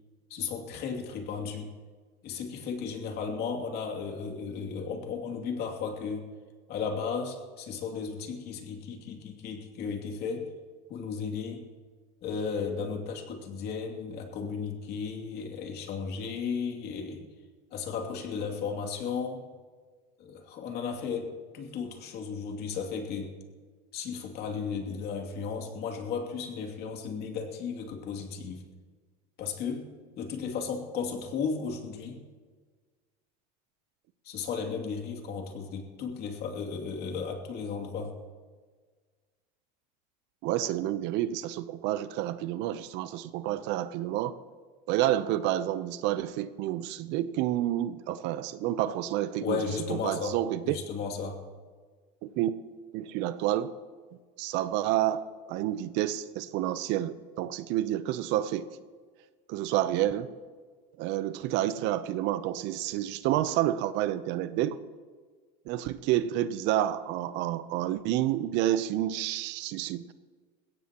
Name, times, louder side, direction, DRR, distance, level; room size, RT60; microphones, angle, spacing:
voice 1, 0.3-1.7 2.2-6.3 6.7-10.5 10.9-11.7 12.2-17.3 17.7-19.4 20.2-23.3 23.9-28.6 29.4-29.9 30.2-32.2 34.2-38.1 49.4-50.4 50.6-51.4, left 5 dB, 50° left, 2 dB, 2.7 m, -34 dB
voice 2, 40.4-44.4 44.9-49.6 49.9-50.8 52.2-52.5 52.9-53.7 54.4-58.7 59.5-60.3 61.0-64.8 65.7-70.1, right 13 dB, 55° right, 14 dB, 0.8 m, -29 dB
20.5 x 17.0 x 3.0 m, 1.5 s
supercardioid pair, 130°, 21 cm